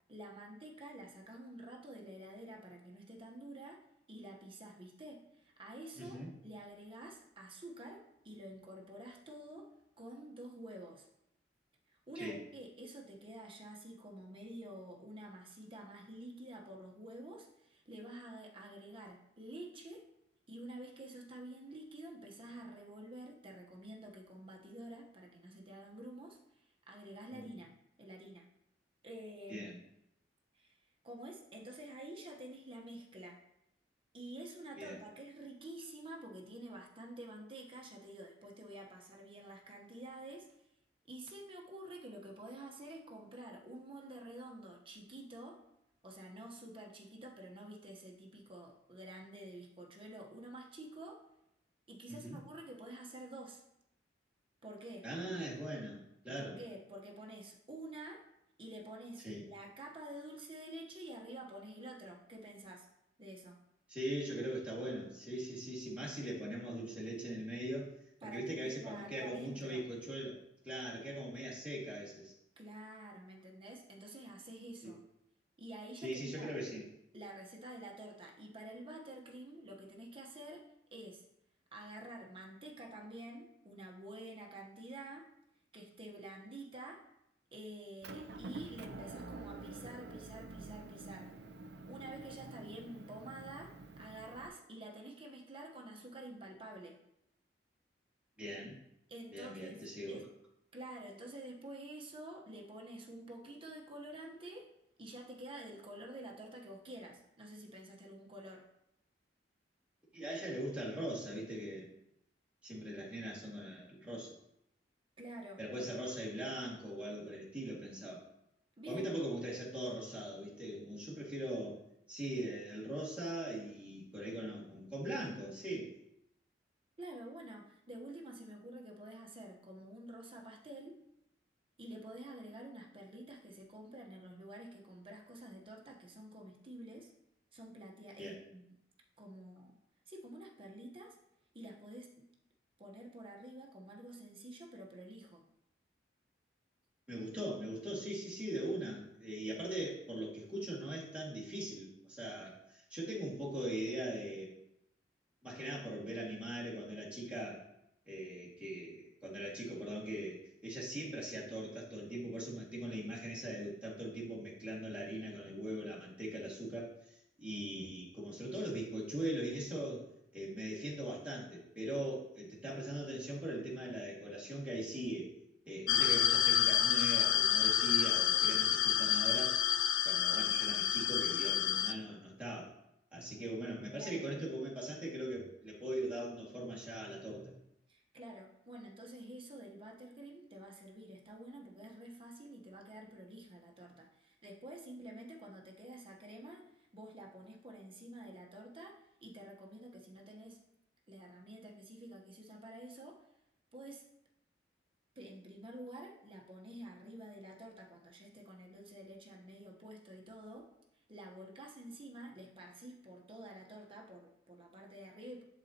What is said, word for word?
La manteca la sacás un rato de la heladera para que no esté tan dura y la pisás, ¿viste? A eso uh-huh. le agregás azúcar y lo incorporás todo con dos huevos. Una vez sí. que eso te queda ya así como medio una masita más líquida por los huevos, le vas a agregar leche y una vez que eso está bien líquido empezás a revolver. Te recomiendo que con batidora, para que no se te hagan grumos, agregás la harina, la harina. Eh, bien. ¿Cómo es? Entonces ahí ya tenés la mezcla. Y es una torta que es riquísima porque tiene bastante manteca. Ya te digo, después te voy a pasar bien las cantidades. Y se me ocurre que lo que podés hacer es comprar un molde redondo chiquito, o sea, no súper chiquito, pero no viste ese típico grande de bizcochuelo, uno más chico, y quizás uh-huh. se me ocurre que podés hacer dos. ¿Por qué? Ah, es bueno, claro. ¿Por qué? Porque pones una y le pones sí. la capa de dulce de leche y arriba pones el otro. ¿Qué pensás de eso? Sí, yo creo que está bueno. Sí, sí, sí, sí. Más si le ponemos dulce de leche en el medio, porque Para viste que a veces cuando queda con mucho bizcochuelo, claro, queda como media seca a veces. Claro, ¿me entendés? Entonces haces eso. Sí. Y ahí ya sí, sí, yo creo que sí. La receta de la torta. Y para el buttercream lo que tenés que hacer es agarrar manteca también, una buena cantidad, que esté blandita, eh, y le empezás como a pisar, pisar, pisar, pisar. Una vez que ya está bien pomada, agarrás y la tenés que mezclar con azúcar impalpable. Bien, entonces, bien, bien, te sigo. Es, claro, entonces después de eso le pones un poquito de colorante y ya te queda del color de la torta que vos quieras. No sé si pensaste algún color. Y a ella le gusta el rosa, viste que siempre las nenas son con el rosa. Claro. Pero puede ser rosa y blanco o algo por el estilo, pensaba. Bien. A mí tampoco me gusta que sea todo rosado, viste. Yo prefiero, sí, el rosa y por ahí con, con blanco, sí. Claro, bueno, de última se me ocurre que podés hacer como un rosa pastel y le podés agregar unas perlitas que se compran en los lugares que compras cosas de torta que son comestibles, son plateadas, eh, como, sí, como unas perlitas y las podés poner por arriba como algo sencillo pero prolijo. Me gustó, me gustó, sí, sí, sí, de una. Y aparte, por lo que escucho, no es tan difícil. O sea, yo tengo un poco de idea de, más que nada por ver a mi madre cuando era chica, eh, que cuando era chico, perdón, que ella siempre hacía tortas todo el tiempo, por eso tengo la imagen esa de estar todo el tiempo mezclando la harina con el huevo, la manteca, el azúcar, y como sobre todo los bizcochuelos, y eso eh, me defiendo bastante, pero eh, te estaba prestando atención por el tema de la decoración que ahí sigue. Eh, viste que hay muchas técnicas nuevas, como decía, o cremas que se usan ahora, cuando bueno, yo era más chico, que vivía con mi hermano, no estaba. Así que bueno, me parece que con esto que vos me pasaste, creo que le puedo ir dando forma ya a la torta. Claro, bueno, entonces eso del buttercream te va a servir, está bueno porque es re fácil y te va a quedar prolija la torta. Después simplemente cuando te queda esa crema, vos la ponés por encima de la torta y te recomiendo que si no tenés la herramienta específica que se usa para eso, podés, en primer lugar, la ponés arriba de la torta cuando ya esté con el dulce de leche al medio puesto y todo, la volcás encima, la esparcís por toda la torta, por, por la parte de arriba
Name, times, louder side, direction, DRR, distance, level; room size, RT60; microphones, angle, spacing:
voice 1, 0.1-3.8 4.1-9.7 10.0-11.1 11.9-20.1 20.5-26.4 26.9-27.7 28.0-28.5 29.0-29.7 30.5-30.8 31.0-33.4 34.1-40.5 41.1-45.6 46.0-51.2 51.9-53.6 54.6-55.1 56.4-58.2 58.6-62.9 63.2-63.6 68.2-69.8 72.6-75.0 75.6-76.5 77.1-80.6 80.9-81.2 81.7-85.3 85.7-87.0 87.5-91.3 91.9-97.0 99.1-100.3 100.7-104.7 105.0-108.7 115.2-115.9 118.8-119.1 127.0-131.0 131.8-137.1 137.5-138.6 139.2-139.8 140.1-141.2 141.5-142.3 142.8-145.5 183.9-184.3 187.9-200.6 201.1-203.3 203.7-204.0 205.2-210.7 211.1-215.4, right 1 dB, 30° right, 0 dB, 1.1 m, -49 dB
voice 2, 6.0-6.3 12.2-12.4 27.3-27.4 29.5-29.8 34.8-35.0 52.1-52.4 55.0-56.6 59.2-59.4 63.9-67.9 68.2-70.4 70.6-72.3 74.8-74.9 76.0-76.9 98.4-98.8 99.3-100.2 110.1-111.8 112.6-114.3 115.6-118.2 118.9-121.8 122.1-125.9 138.2-138.4 147.1-154.5 155.4-157.6 158.1-170.0 170.3-175.3 175.7-179.6 180.0-182.7 183.1-187.6, right 1 dB, 10° right, -6 dB, 2.1 m, -41 dB
Motor vehicle (road) / Engine, 88.0-94.5, right 3 dB, 65° right, 0.5 m, -48 dB
sound 1, 175.9-181.9, left 10 dB, 85° left, 0.4 m, -29 dB
10.5 x 4.0 x 2.9 m, 0.80 s
head